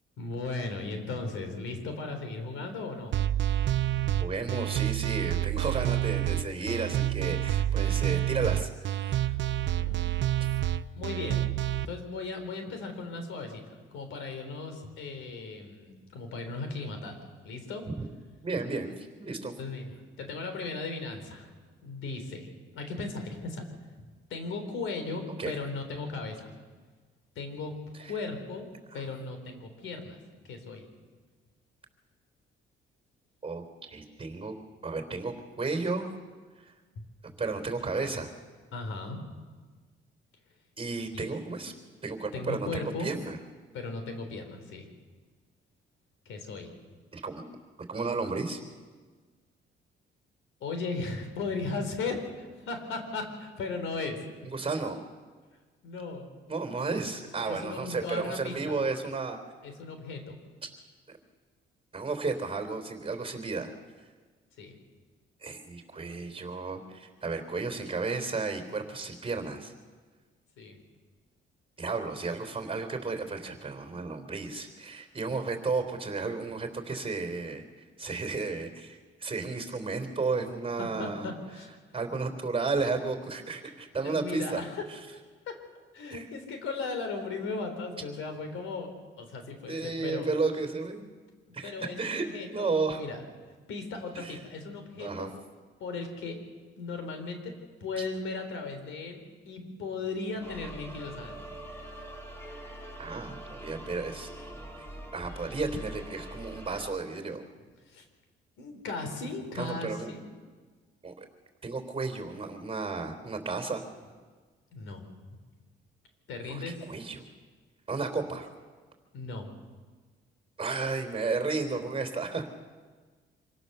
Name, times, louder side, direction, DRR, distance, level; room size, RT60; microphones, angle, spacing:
voice 1, 0.2-3.1 9.8-10.1 11.0-11.5 11.9-17.9 19.6-19.9 20.2-21.5 21.8-22.5 22.7-23.6 24.3-26.5 27.4-27.7 28.1-28.7 28.9-30.2 30.4-30.9 37.0-37.1 38.7-39.2 41.1-41.4 42.3-43.1 43.7-44.9 46.3-46.7 50.6-54.2 55.8-56.3 57.4-58.8 59.6-60.3 64.6-64.8 70.6-70.8 80.8-81.8 84.0-84.8 85.5-85.6 85.9-90.3 91.6-92.7 93.0-93.2 93.7-95.3 95.8-96.4 96.8-97.5 97.8-101.4 107.9-108.0 108.6-110.3 114.7-115.1 116.3-116.8 119.1-119.5, left 3 dB, 85° left, 6 dB, 4.0 m, -37 dB
sound 1, 3.1-11.9, right 13 dB, 70° right, 0.7 m, -28 dB
voice 2, 4.2-9.4 18.4-19.5 25.4-25.6 28.0-28.1 28.9-29.0 33.4-34.5 34.8-36.2 37.4-38.3 40.8-41.7 42.0-43.4 47.1-47.4 47.9-48.6 54.4-55.0 56.5-59.4 61.9-63.7 65.4-69.7 71.8-77.6 78.0-81.3 81.9-85.0 86.1-86.3 89.7-91.0 91.5-93.0 94.2-94.4 95.0-95.3 103.0-104.3 104.8-104.9 105.1-107.4 109.6-110.1 111.0-111.3 111.6-113.8 116.4-117.2 117.9-118.5 120.6-122.6, right 4 dB, 25° right, 6 dB, 3.5 m, -33 dB
sound 2, 100.4-106.9, right 1 dB, 10° left, 3.6 m, -43 dB
26.0 x 17.0 x 6.9 m, 1.4 s
cardioid pair, 90°, 20 cm